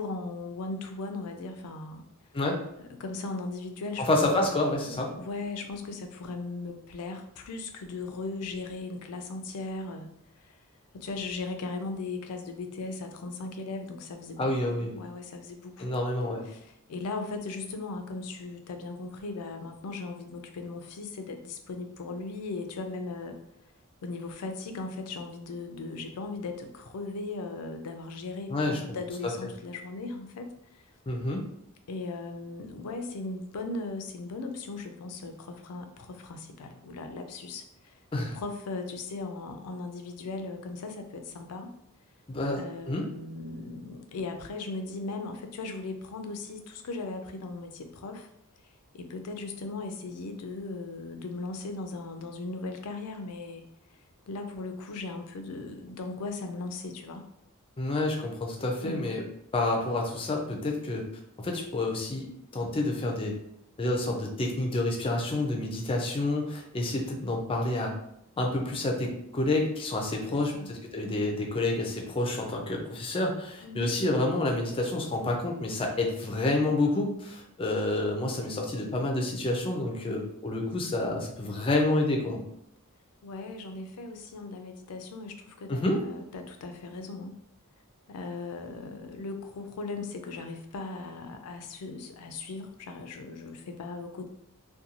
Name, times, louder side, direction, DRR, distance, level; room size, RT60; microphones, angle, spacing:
voice 1, 0.0-2.0 3.0-4.0 4.3-10.1 10.4-10.5 10.9-16.0 16.5-23.4 24.0-30.8 31.9-41.7 42.6-48.3 48.9-53.7 54.3-57.3 58.8-59.2 70.3-70.7 71.0-71.2 73.6-73.9 79.8-80.3 83.2-87.4 88.1-94.3, left 3 dB, 85° left, 5 dB, 0.4 m, -38 dB
voice 2, 4.0-5.1 14.4-14.9 15.8-16.4 28.5-28.8 31.1-31.4 38.1-38.4 42.3-43.1 57.8-59.2 59.5-61.1 61.4-62.3 62.5-63.3 63.8-67.9 68.4-82.4 85.7-86.0, left 2 dB, 25° left, 1 dB, 0.4 m, -28 dB
2.5 x 2.2 x 2.8 m, 0.76 s
head